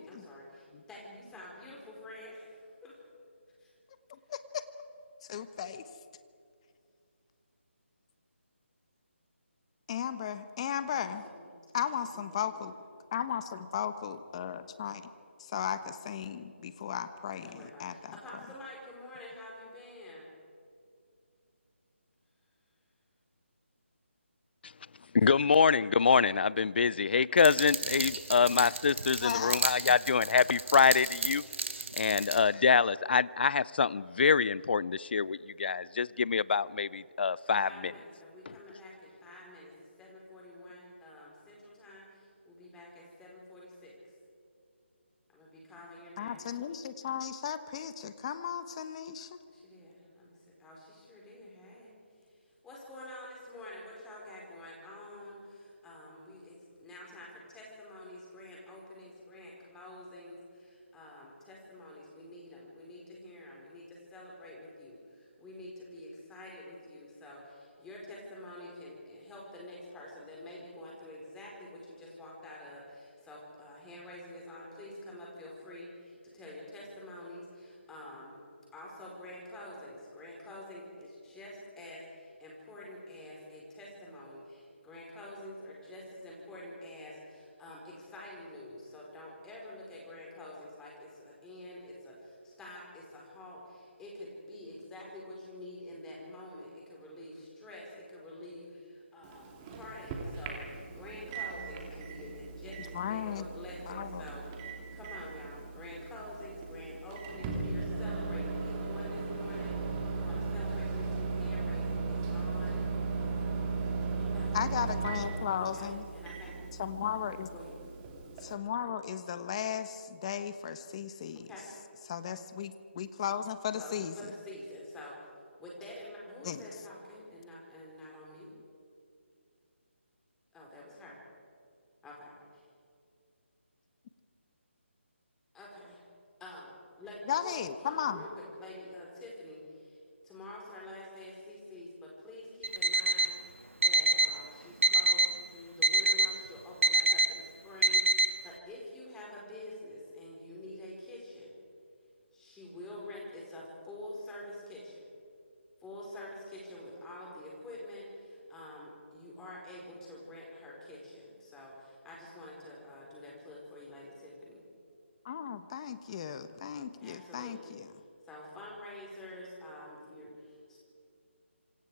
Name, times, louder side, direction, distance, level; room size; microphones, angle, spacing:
voice 1, 0.0-3.0 3.6-3.7 11.0-11.5 11.8-12.6 17.3-20.3 37.6-43.9 45.3-46.4 49.5-51.9 52.3-78.4 78.7-112.8 114.2-114.6 115.6-116.5 117.5-117.8 121.4-121.7 123.7-125.1 125.6-128.5 130.5-131.1 132.0-132.3 135.5-136.1 136.4-136.7 137.0-140.0 140.2-151.5 152.3-155.1 155.8-164.6 166.1-166.2 167.0-167.7 168.2-170.8, left 1 dB, 5° left, 4.6 m, -47 dB
voice 2, 4.3-4.6 5.3-5.8 9.9-11.2 11.7-12.7 13.1-15.0 15.4-18.1 29.2-29.6 46.2-49.4 102.9-103.5 103.9-104.3 114.5-116.0 116.8-117.5 118.4-121.5 122.1-124.2 126.4-126.6 137.3-138.2 165.2-167.9, left 9 dB, 30° left, 1.1 m, -35 dB
voice 3, 25.1-31.4 32.0-37.9, left 5 dB, 50° left, 0.5 m, -25 dB
sound 1, 27.4-32.4, right 3 dB, 70° right, 2.3 m, -35 dB
Microwave oven, 99.2-118.5, right 4 dB, 20° right, 2.7 m, -37 dB
Alarm, 142.6-143.3 143.8-144.4 144.8-145.4 145.8-146.4 146.8-147.3 147.8-148.3, right 2 dB, 90° right, 1.6 m, -25 dB
26.5 x 25.5 x 4.9 m
figure-of-eight pair, 160°, 7 cm